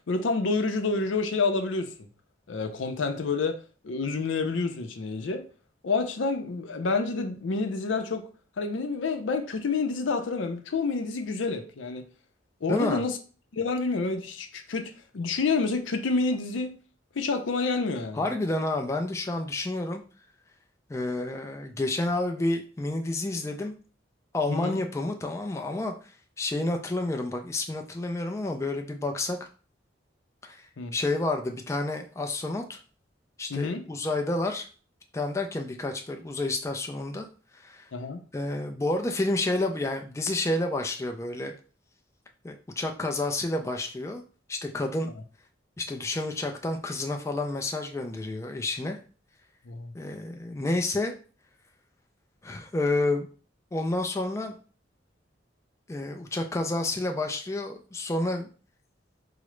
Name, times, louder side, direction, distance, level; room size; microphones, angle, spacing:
voice 1, 0.1-1.9 2.5-3.6 3.8-5.4 5.8-8.3 8.6-12.0 12.6-13.1 13.5-16.7 17.1-18.2 24.5-24.8 30.8-30.9 33.5-33.8 37.9-38.2 49.7-49.9, left 4 dB, 90° left, 0.5 m, -28 dB
voice 2, 12.7-13.0 18.1-20.0 20.9-23.7 24.3-25.9 26.4-29.4 30.4-30.6 30.9-32.8 33.4-34.7 35.1-37.3 37.5-37.9 38.3-41.5 42.4-44.2 44.5-45.1 45.8-49.0 49.9-51.1 52.4-53.3 53.7-54.6 55.9-58.5, left 2 dB, 15° left, 0.3 m, -29 dB
4.7 x 2.0 x 3.1 m
head